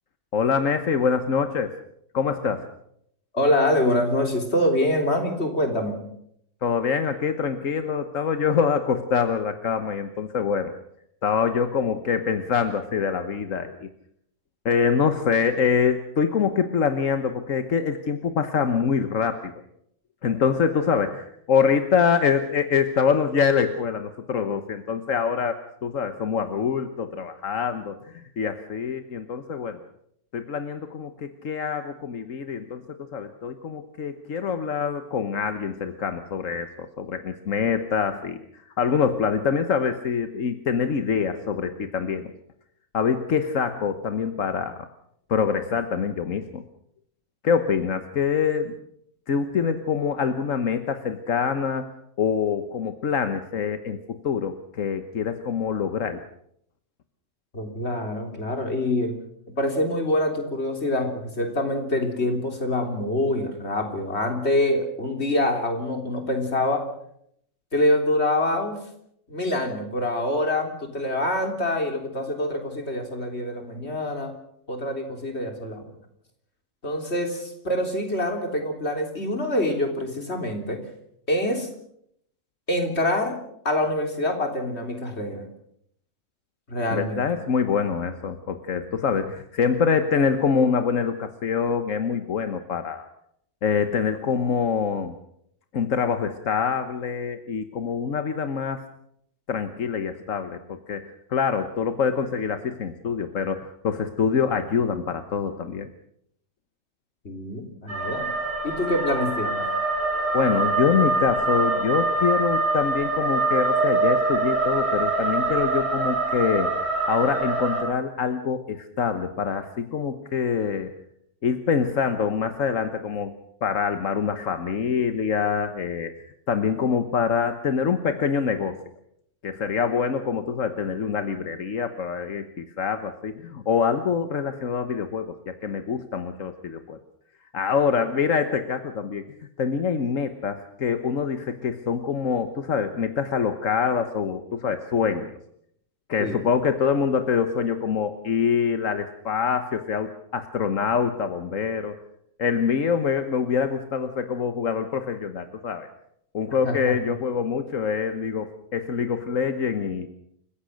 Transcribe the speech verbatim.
Hola Mefi, buenas noches. ¿Cómo estás? Hola Ale, buenas noches. ¿Todo bien, mami? Tú cuéntame. ¿Todo bien? Aquí tranquilo. Estaba yo acostado en la cama y entonces, bueno, estaba yo como que pensando así de la vida y eh, no sé, eh, estoy como que planeando porque es que el tiempo pasa muy rápido. Entonces, tú sabes, ahorita eh, eh, estábamos ya en la escuela nosotros dos y entonces ahora, tú sabes, somos adultos trabajando y así. Y entonces, bueno, estoy planeando como que qué hago con mi vida y entonces, tú sabes, estoy como que quiero hablar con alguien cercano sobre eso, sobre mis metas y algunos planes. Y también, sabes, y, y tener ideas sobre ti también. A ver qué saco también para progresar también yo mismo. ¿Qué opinas? ¿Que tú tienes como alguna meta cercana o como planes eh, en futuro que quieras como lograr? Pues claro, claro. Y me parece muy buena tu curiosidad, porque ciertamente el tiempo se va muy rápido. Antes, un día a uno, uno pensaba que le duraba uf, mil años, pero ahora tú te levantas y lo que estás haciendo otra cosita ya son las diez de la mañana, otra diez cositas ya son las una. Entonces, pero sí, claro que tengo planes y uno de ellos precisamente es entrar a la universidad para terminar mi carrera, ¿Verdad? realmente. Es muy bueno eso, porque tú sabes, siempre tener como una buena educación es muy bueno para eh, tener como un trabajo estable y como una vida más tranquila y estable, porque claro, tú lo puedes conseguir así sin estudio, pero los estudios ayudan para todo también. Sí, la verdad. ¿Y tú qué planes tienes? Bueno, yo en mi caso, yo quiero también como que, o sea, ya estudié todo, pero también quiero yo como que ahora encontrar algo estable para así como que ir pensando más adelante como para armar una familia, eh, también como para tener un pequeño negocio, que sería bueno como tú sabes, tener una librería para ir quizás así, o algo relacionado a videojuegos, ya que me gustan mucho los videojuegos. Ahora, mira este caso también. También hay metas que uno dice que son como, tú sabes, metas alocadas o, tú sabes, sueños. Que Sí. supongo que todo el mundo ha tenido sueños como ir al espacio, sea astronauta, bombero. El mío me, me hubiera gustado ser como jugador profesional, tú sabes. Un juego que yo juego mucho es League of, es League of Legends y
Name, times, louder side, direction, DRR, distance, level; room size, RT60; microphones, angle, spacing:
voice 1, 0.3-1.7 2.1-2.7 6.6-10.7 11.2-13.9 14.6-19.5 20.2-29.8 30.3-42.3 42.9-44.8 45.3-46.6 47.4-48.8 49.3-51.9 52.2-56.2 86.9-93.0 93.6-95.2 95.7-98.8 99.5-105.9 110.3-120.9 121.4-123.3 123.6-126.1 126.5-128.8 129.4-137.0 137.5-139.2 139.6-145.3 146.1-152.0 152.4-155.9 156.3-160.1, left 6 dB, 85° left, 8 dB, 1.6 m, -25 dB
voice 2, 3.3-6.0 57.5-59.2 59.6-66.8 67.7-68.8 69.3-74.4 74.7-75.9 76.8-80.8 81.3-81.7 82.7-83.4 83.7-85.4 86.7-87.2 107.2-108.3 108.6-109.6 146.2-146.4 156.6-156.9, left 1 dB, 55° left, 4 dB, 3.8 m, -25 dB
sound 1, 107.9-117.8, right 3 dB, 50° right, 8.0 m, -24 dB
29.5 x 16.0 x 6.5 m, 0.71 s
omnidirectional pair, 1.3 m